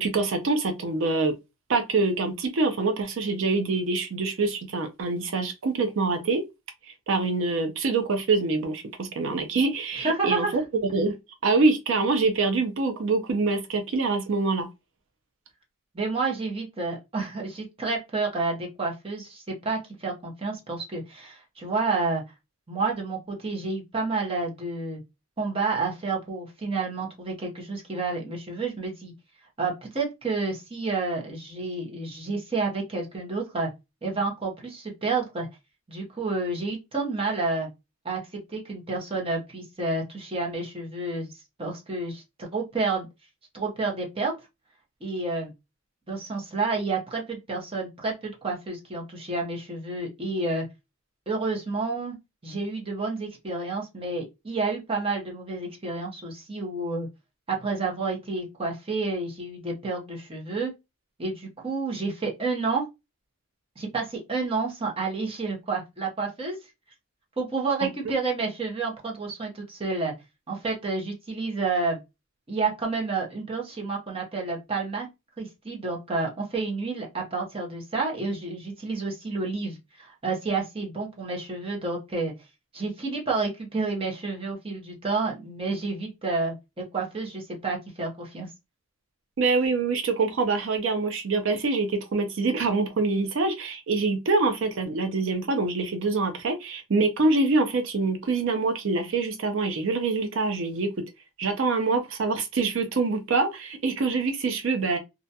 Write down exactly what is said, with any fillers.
Puis quand ça tombe, ça tombe euh, pas que qu'un petit peu. Enfin, moi, perso, j'ai déjà eu des, des chutes de cheveux suite à un, un lissage complètement raté par une euh, pseudo-coiffeuse, mais bon, je pense qu'elle m'a arnaqué. Et en fait, euh, ah oui, carrément, j'ai perdu beaucoup, beaucoup de masse capillaire à ce moment-là. Mais moi, j'évite, euh, j'ai très peur euh, des coiffeuses. Je sais pas à qui faire confiance parce que, tu vois, euh, moi, de mon côté, j'ai eu pas mal euh, de combats à faire pour finalement trouver quelque chose qui va avec mes cheveux. Je me dis, euh, peut-être que si euh, j'ai, j'essaie avec quelqu'un d'autre, euh, elle va encore plus se perdre. Du coup, euh, j'ai eu tant de mal euh, à accepter qu'une personne euh, puisse euh, toucher à mes cheveux parce que j'ai trop peur, j'ai trop peur des pertes. Et euh, dans ce sens-là, il y a très peu de personnes, très peu de coiffeuses qui ont touché à mes cheveux. Et euh, heureusement, j'ai eu de bonnes expériences, mais il y a eu pas mal de mauvaises expériences aussi où, euh, après avoir été coiffée, j'ai eu des pertes de cheveux. Et du coup, j'ai fait un an, j'ai passé un an sans aller chez le coiff- la coiffeuse pour pouvoir récupérer mes cheveux, en prendre soin toute seule. En fait, euh, j'utilise, euh, il y a quand même euh, une plante chez moi qu'on appelle Palma Christi. Donc, euh, on fait une huile à partir de ça et j- j'utilise aussi l'olive. Euh, c'est assez bon pour mes cheveux. Donc, euh, j'ai fini par récupérer mes cheveux au fil du temps, mais j'évite euh, les coiffeuses. Je ne sais pas à qui faire confiance. Mais oui, oui, oui, je te comprends. Bah, regarde, moi, je suis bien placée. J'ai été traumatisée par mon premier lissage et j'ai eu peur, en fait, la, la deuxième fois. Donc, je l'ai fait deux ans après. Mais quand j'ai vu, en fait, une cousine à moi qui l'a fait juste avant et j'ai vu le résultat, je lui ai dit, écoute, j'attends un mois pour savoir si tes cheveux tombent ou pas. Et quand j'ai vu que ses cheveux, ben,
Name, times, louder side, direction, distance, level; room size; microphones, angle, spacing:
voice 1, 0.0-1.3 1.7-6.4 7.1-10.6 10.9-11.2 11.4-14.7 67.8-68.2 89.4-100.9 101.4-105.0, right 3 dB, 60° right, 0.5 m, -25 dB
voice 2, 10.0-10.5 15.9-22.2 22.7-25.0 25.4-29.1 29.6-33.7 34.0-35.5 35.9-37.7 38.0-41.3 41.6-43.1 43.5-44.3 45.0-45.5 46.1-50.7 51.3-52.2 52.4-57.1 57.5-60.7 61.2-62.9 63.8-66.6 67.4-70.1 70.5-72.0 72.5-75.1 75.4-82.3 82.7-86.5 86.9-88.5, right 3 dB, 25° right, 0.7 m, -30 dB
2.4 x 2.2 x 2.6 m
head